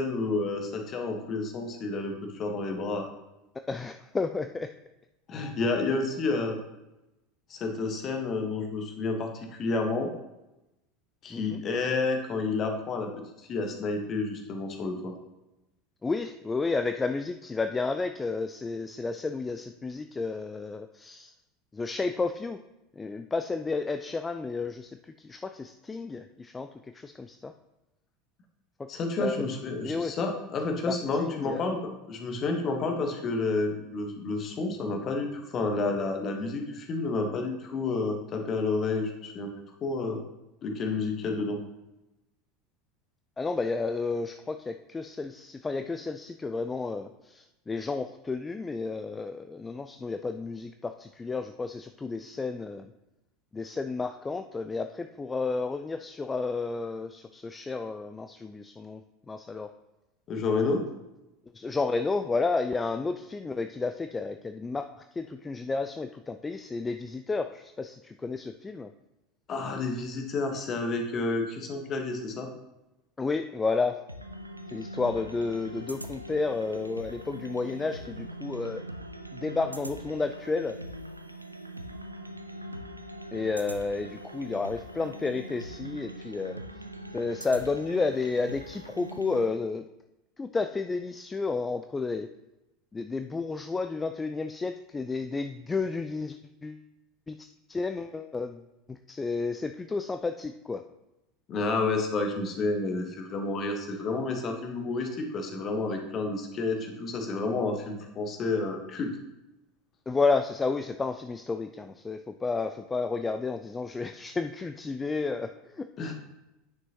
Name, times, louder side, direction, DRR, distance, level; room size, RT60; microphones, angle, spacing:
voice 1, 0.0-3.1 5.3-6.6 7.5-10.1 11.2-13.1 13.5-15.1 28.9-31.8 32.1-39.5 39.8-40.2 40.6-41.6 60.3-60.8 69.5-72.5 101.5-109.1 116.0-116.1, left 3 dB, 35° left, 4 dB, 1.2 m, -30 dB
voice 2, 3.7-4.7 11.3-11.6 16.0-21.3 21.7-22.6 23.0-24.9 25.2-26.7 26.9-27.5 28.8-28.9 29.2-29.5 29.8-30.1 30.9-31.6 43.4-52.9 53.5-59.0 59.3-59.7 61.5-68.9 73.2-74.0 74.7-78.8 79.3-80.8 83.3-86.6 87.1-89.9 90.4-92.3 92.9-96.4 96.6-96.8 97.3-98.6 98.9-100.8 110.1-116.1, left 4 dB, 15° left, 8 dB, 0.3 m, -31 dB
sound 1, 74.1-89.5, equal, 90° right, 0.4 m, -42 dB
9.4 x 6.1 x 2.9 m, 0.96 s
figure-of-eight pair, 75°, 0 cm